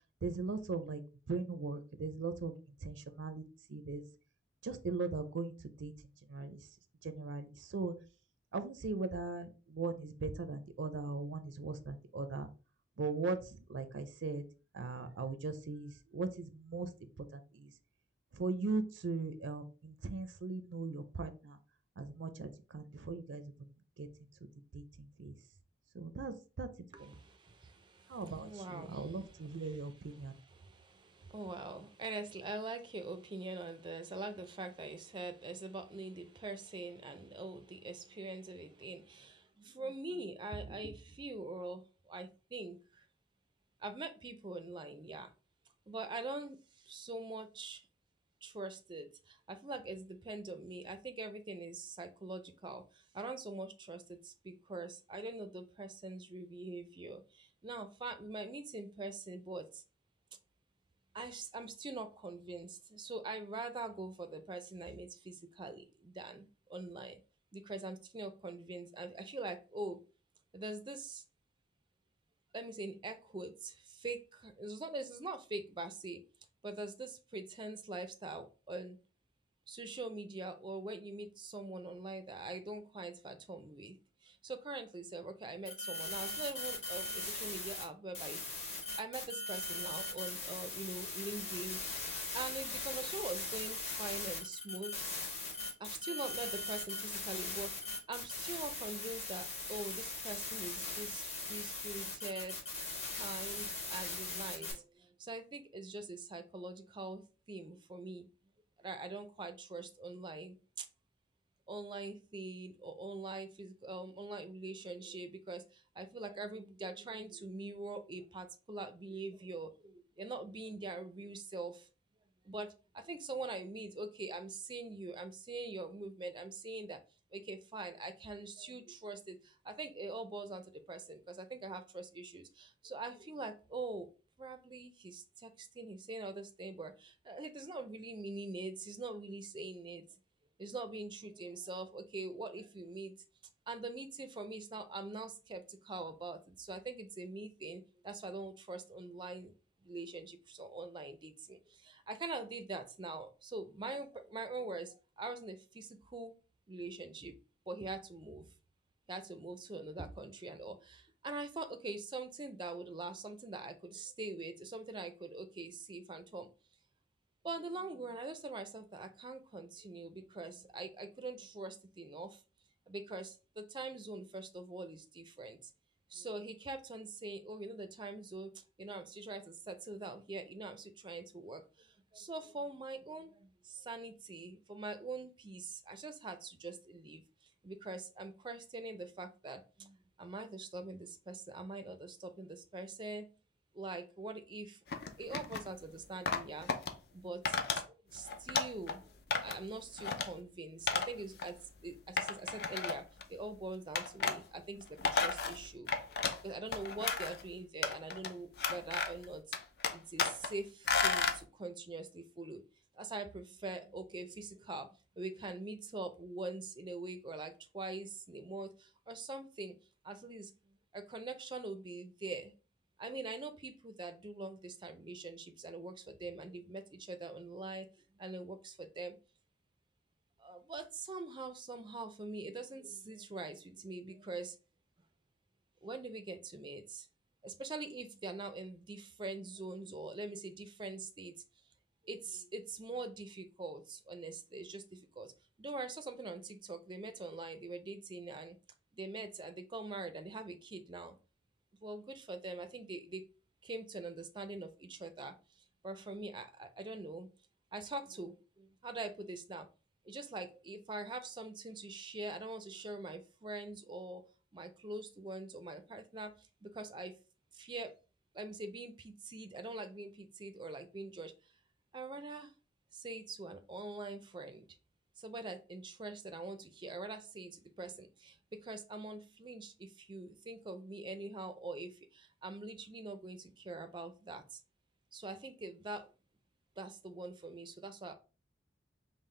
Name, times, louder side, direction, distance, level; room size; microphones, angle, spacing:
voice 1, 0.2-1.0 1.3-2.5 2.8-3.4 3.7-4.1 4.6-5.9 6.3-6.6 7.0-7.9 8.5-12.5 13.0-13.4 13.7-14.4 14.7-17.7 18.3-21.6 22.0-23.5 24.0-24.5 24.7-25.3 25.9-26.7 27.0-27.1 28.1-30.3, right 3 dB, 85° right, 0.5 m, -39 dB
voice 2, 26.9-43.1 43.8-45.3 45.9-47.9 48.4-59.8 61.1-67.2 67.5-70.0 70.5-71.2 72.5-76.2 76.6-79.0 79.7-84.0 84.2-88.6 89.0-91.9 92.3-95.2 95.8-97.8 98.1-102.6 103.1-108.3 108.8-110.9 111.7-121.9 122.4-127.0 127.3-134.1 134.4-140.1 140.6-143.1 143.7-149.5 149.8-156.3 156.7-157.4 157.7-158.5 159.1-166.5 167.4-172.4 172.9-175.7 176.1-187.2 187.6-193.3 193.7-194.8 195.2-199.1 199.4-201.6 201.8-203.0 203.3-205.9 206.3-209.6 209.9-212.6 212.9-219.8 220.0-222.5 223.0-227.9 228.1-229.2 230.4-234.6 235.8-237.1 237.4-241.3 242.0-245.3 245.6-248.6 248.9-251.1 251.8-253.3 253.6-257.3 257.7-259.7 260.0-264.2 264.5-267.2 267.5-267.9 268.3-271.3 271.9-272.5 272.9-274.7 275.2-284.6 285.1-286.1 286.8-288.1, right 3 dB, 25° right, 0.4 m, -44 dB
sound 1, 85.7-87.8 88.1-104.7, left 3 dB, 35° left, 1.2 m, -40 dB
sound 2, 194.9-195.7 196.3-196.9 197.5-197.8 198.2-199.0 199.3-199.7 200.0-200.3 200.9-201.1 201.4-201.5 202.2-203.2 204.0-204.4 204.8-206.4 206.7-207.4 207.8-208.3 208.6-209.3 209.5-210.5 210.9-211.4, left 5 dB, 55° left, 0.5 m, -33 dB
5.4 x 2.0 x 3.1 m
head